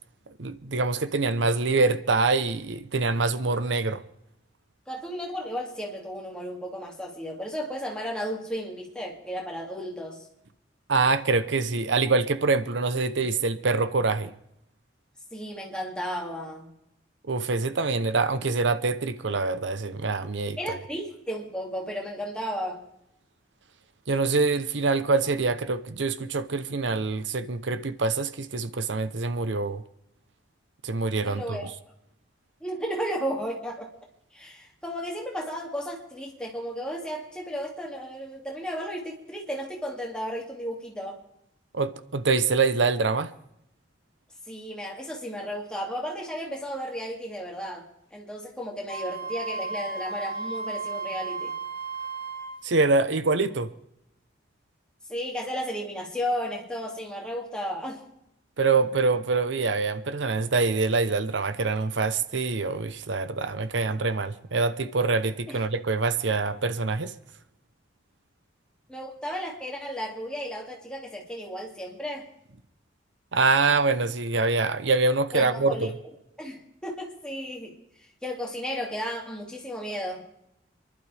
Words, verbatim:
Digamos que tenían más libertad y y tenían más humor negro. Cartoon Network igual siempre tuvo un humor un poco más ácido. Por eso después armaron Adult Swim, ¿viste? Que era para adultos. Ah, creo que sí. Al igual que, por ejemplo, no sé si te viste El Perro Coraje. Sí, me encantaba. Uf, ese también era, aunque ese era tétrico, la verdad, ese me da miedito. Era triste un poco, pero me encantaba. Yo no sé el final cuál sería, creo que yo escucho que el final, según creepypastas, que es que supuestamente se murió, se No murieron lo voy a todos. ver. No lo voy a ver. Como que siempre pasaban cosas tristes, como que vos decías, che, pero esto no, termino de verlo y estoy triste, no estoy contenta de haber visto un dibujito. ¿O, t- o te viste La Isla del Drama? Sí, me, eso sí me re gustaba. Porque aparte ya había empezado a ver realities de verdad. Entonces como que me divertía que la isla del drama era muy parecido a un reality. Sí, era igualito. Sí, que hacía las eliminaciones, todo, sí, me re gustaba. Pero, pero, pero, vi, habían personas de ahí de La Isla del Drama que eran un fastidio, uy, la verdad, me caían re mal. Era tipo reality que uno le coge fastidio a personajes. Me gustaban las que eran la rubia y la otra chica que se vestían igual siempre. Ah, bueno, sí, había, y había uno que era Eran gordo. Jolín. Sí. Y el cocinero que daba muchísimo miedo.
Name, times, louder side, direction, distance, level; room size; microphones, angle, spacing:
voice 1, 0.4-4.0 10.9-14.3 17.3-20.8 24.1-29.8 30.8-31.7 41.7-43.3 52.6-53.7 58.6-67.1 73.3-75.9, right 3 dB, 80° right, 0.8 m, -25 dB
voice 2, 4.9-10.3 15.3-16.7 20.6-22.8 31.2-31.7 32.6-33.9 34.3-41.2 44.5-47.8 48.1-51.5 55.1-58.0 65.5-65.6 68.9-72.3 75.3-75.9 76.4-77.7 78.2-80.2, equal, 5° left, 2.5 m, -34 dB
Wind instrument woodwind instrument, 48.9-52.6, right 4 dB, 30° left, 1.9 m, -34 dB
27.0 x 12.0 x 3.4 m
head